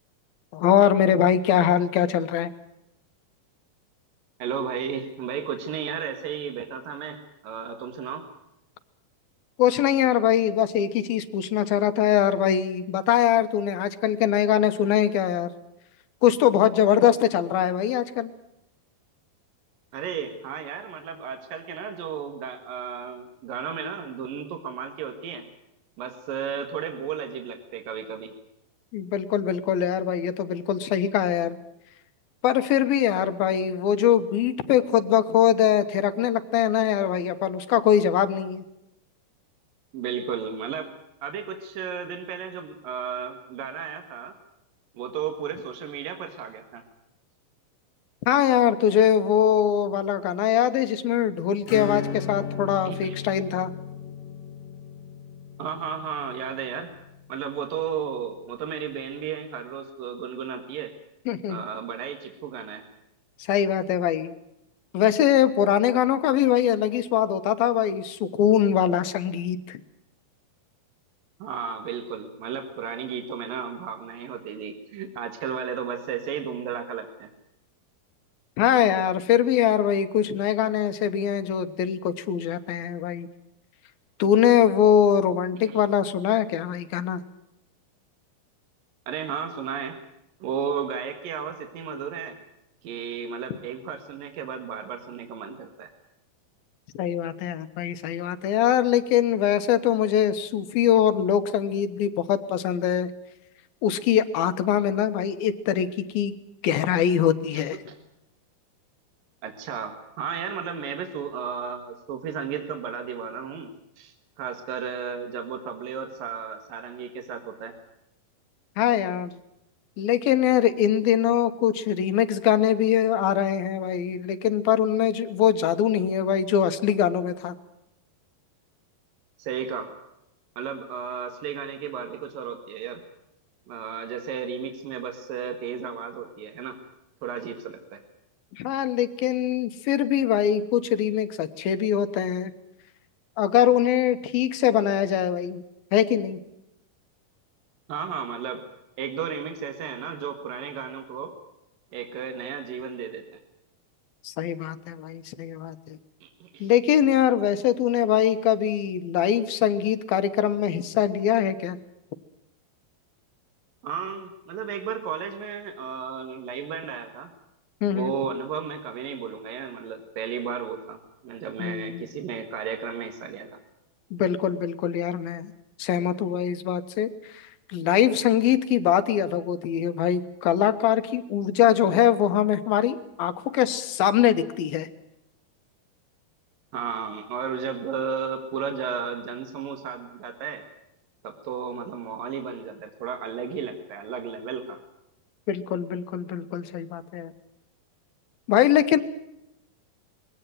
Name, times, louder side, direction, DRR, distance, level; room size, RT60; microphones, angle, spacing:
voice 1, 0.5-2.5 9.6-15.5 16.2-18.3 28.9-31.6 32.4-38.6 48.3-53.7 61.3-61.6 63.5-64.3 64.9-69.8 78.6-83.3 84.2-87.2 96.9-103.1 103.8-106.3 106.6-107.8 118.8-119.4 120.0-127.5 138.5-142.5 143.4-145.6 145.9-146.4 154.2-156.0 156.6-161.8 167.8-168.1 171.6-172.1 174.1-175.5 175.8-184.9 195.5-197.3 198.5-199.0, left 10 dB, 80° left, 11 dB, 3.0 m, -22 dB
voice 2, 4.4-8.3 19.9-25.4 26.0-28.3 39.9-40.9 41.2-44.3 44.9-46.8 52.9-53.2 55.6-56.9 57.3-60.9 61.5-62.8 71.4-77.3 85.6-85.8 89.1-90.0 90.4-92.4 92.8-95.9 107.5-108.0 109.4-117.7 129.4-129.9 130.6-133.0 133.7-136.8 137.2-138.0 147.9-148.6 149.0-151.3 151.9-153.4 156.2-156.7 163.8-167.3 167.9-173.5 186.7-190.6 191.2-194.8, right 7 dB, 70° right, 6 dB, 3.3 m, -33 dB
Acoustic guitar / Strum, 51.6-57.9, left 8 dB, 45° left, 2.0 m, -36 dB
22.0 x 17.0 x 9.2 m, 0.85 s
omnidirectional pair, 4.3 m